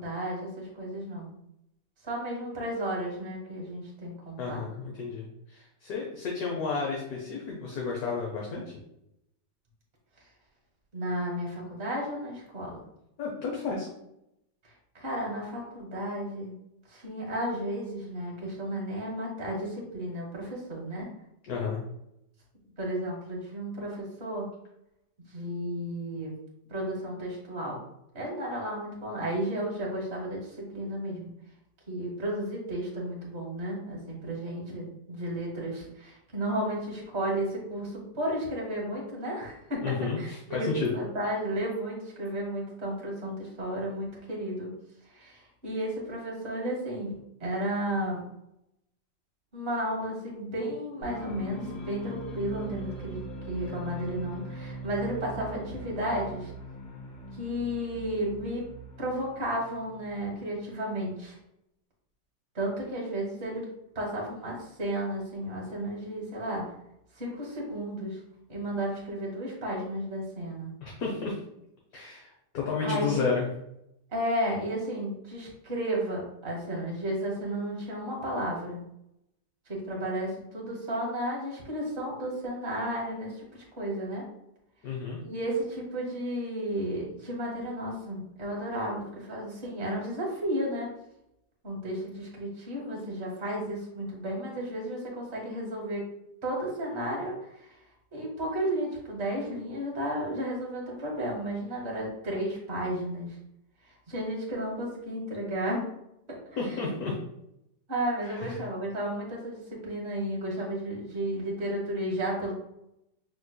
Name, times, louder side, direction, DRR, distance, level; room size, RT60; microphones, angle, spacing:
voice 1, 0.0-1.3 2.0-4.6 10.9-12.8 14.9-16.5 16.9-21.1 22.8-24.5 25.3-26.3 26.7-27.8 28.1-30.5 30.7-31.3 31.9-39.8 40.2-44.7 45.2-48.2 49.5-56.5 57.3-58.7 59.0-61.3 62.5-63.7 63.9-66.6 67.2-68.2 68.5-70.7 72.8-73.3 74.1-78.8 79.7-84.2 85.2-90.9 91.6-96.0 96.4-97.7 98.1-103.3 104.1-105.9 107.9-112.5, right 1 dB, 40° right, -2 dB, 1.4 m, -33 dB
voice 2, 4.4-8.8 13.2-13.9 21.4-21.8 26.6-26.7 39.8-40.9 70.8-71.4 71.9-73.5 84.8-85.2 106.6-107.1 108.2-108.6, left 5 dB, 60° left, -2 dB, 1.2 m, -32 dB
sound 1, 51.0-60.6, right 2 dB, 90° left, 2.4 m, -41 dB
6.4 x 3.1 x 2.2 m, 0.80 s
omnidirectional pair, 1.9 m